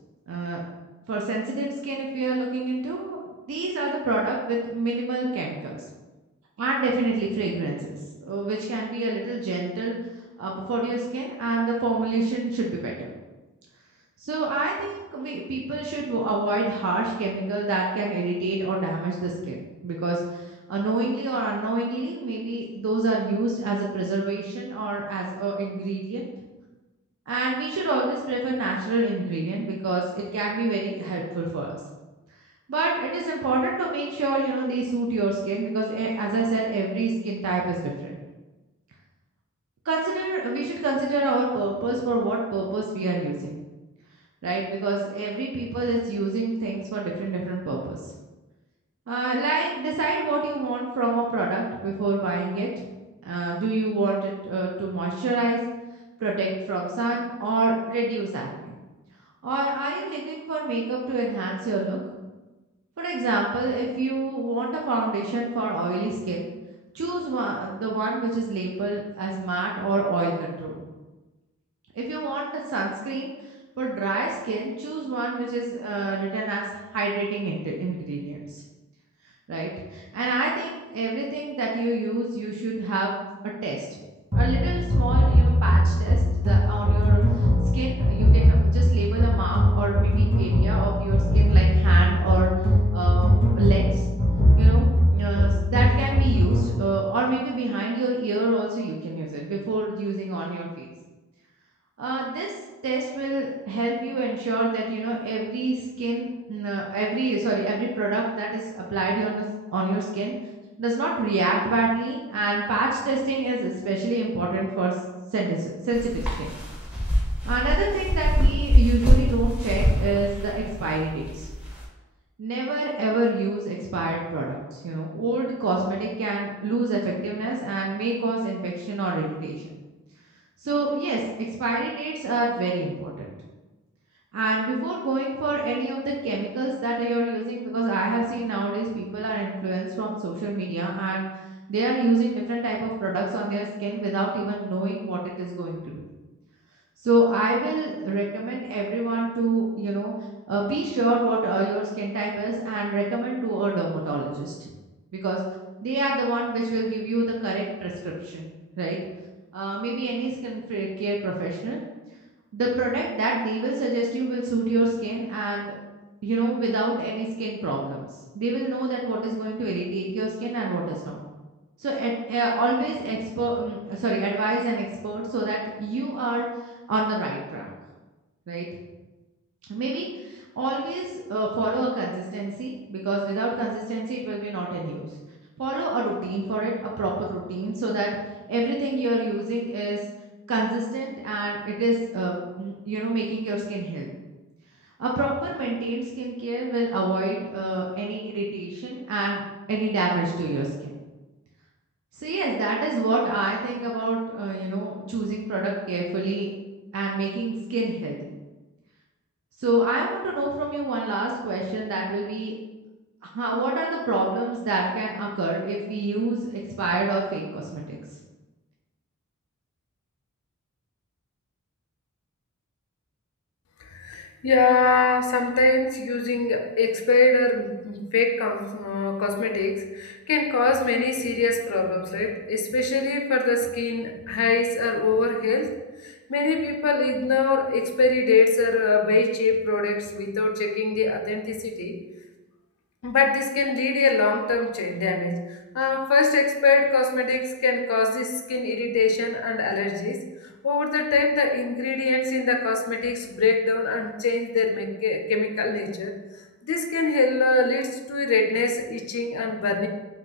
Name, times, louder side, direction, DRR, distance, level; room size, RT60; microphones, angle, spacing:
voice 1, 0.3-0.6 1.1-3.2 3.5-5.8 6.6-10.0 10.4-13.1 14.2-26.2 27.3-31.7 32.7-38.2 39.9-43.6 44.4-48.0 49.1-52.8 53.2-55.6 56.2-58.8 59.4-62.0 63.0-66.5 66.9-70.8 72.0-73.3 73.8-76.7 76.9-78.6 79.5-83.2 83.6-83.9 84.3-87.5 87.7-92.5 92.9-94.0 94.6-100.9 102.0-102.5 102.8-110.3 110.8-114.9 115.3-116.5 117.4-121.5 122.4-129.6 130.6-133.3 134.3-145.9 147.0-150.1 150.5-154.7 155.1-155.4 155.8-158.5 158.8-159.0 159.5-161.8 162.5-165.8 166.2-168.0 168.3-171.2 171.8-176.5 176.9-177.7 178.5-178.8 179.7-185.1 185.6-188.1 188.5-190.0 190.5-194.1 195.0-199.4 199.7-200.9 202.2-206.5 206.9-208.2 209.6-212.5 213.3-218.0, right 2 dB, 70° right, -1 dB, 0.4 m, -27 dB
sound 1, 84.3-96.8, equal, 30° right, 0.9 m, -19 dB
sound 2, 115.9-121.8, equal, 5° right, 0.5 m, -22 dB
voice 2, 223.9-235.7 236.0-241.9 243.0-250.2 250.6-256.1 256.7-259.9, left 3 dB, 85° left, 5 dB, 0.4 m, -23 dB
2.8 x 2.4 x 3.9 m, 1.1 s
head